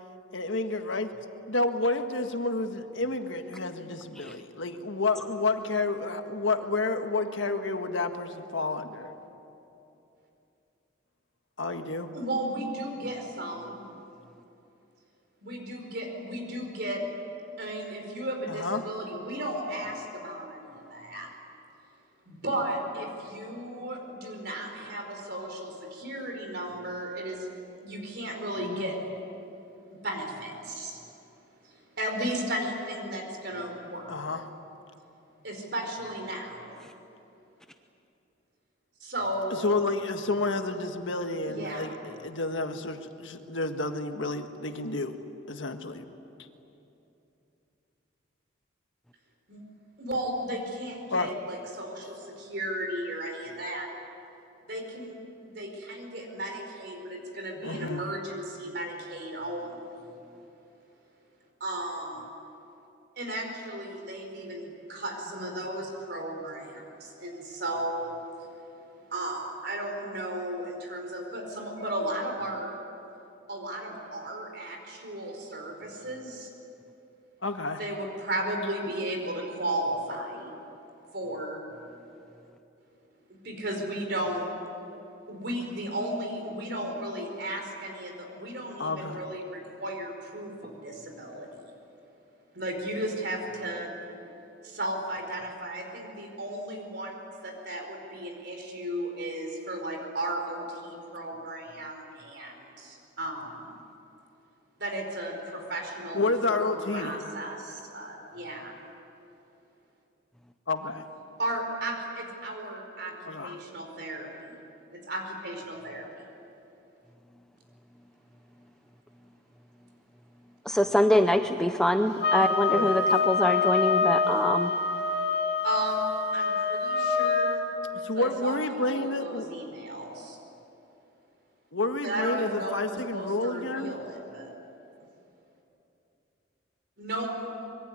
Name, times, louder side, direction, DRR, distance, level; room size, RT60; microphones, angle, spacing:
voice 1, 0.3-1.1 1.5-9.1 11.6-12.1 18.5-18.8 28.6-28.9 34.1-34.4 39.6-45.2 45.5-46.1 51.1-51.4 57.6-58.0 65.4-65.5 77.4-77.8 88.8-89.2 106.1-107.2 110.7-111.1 113.3-113.6 122.7-123.0 128.0-129.5 131.7-133.9, left 2 dB, 75° left, 6 dB, 1.7 m, -30 dB
voice 2, 12.1-13.8 15.4-17.0 17.6-21.3 22.2-27.5 27.8-29.0 30.0-31.0 31.6-34.1 35.4-36.8 39.0-39.8 41.4-41.9 49.5-49.6 50.0-53.9 54.7-55.2 55.4-59.8 61.6-62.2 63.2-68.1 69.1-72.8 73.5-76.5 77.8-80.5 81.1-81.6 83.4-84.5 85.3-91.5 92.5-93.9 94.6-103.7 104.8-106.2 106.5-108.7 111.4-114.6 114.9-116.1 125.6-126.0 126.3-127.6 128.1-130.4 132.0-134.5 137.0-137.3, right 1 dB, 55° right, 3 dB, 4.8 m, -35 dB
voice 3, 120.6-124.7, left 1 dB, 5° left, 6 dB, 0.6 m, -24 dB
sound 1, 122.2-127.6, left 4 dB, 55° left, 2.3 m, -25 dB
25.0 x 22.5 x 9.8 m, 2.8 s
head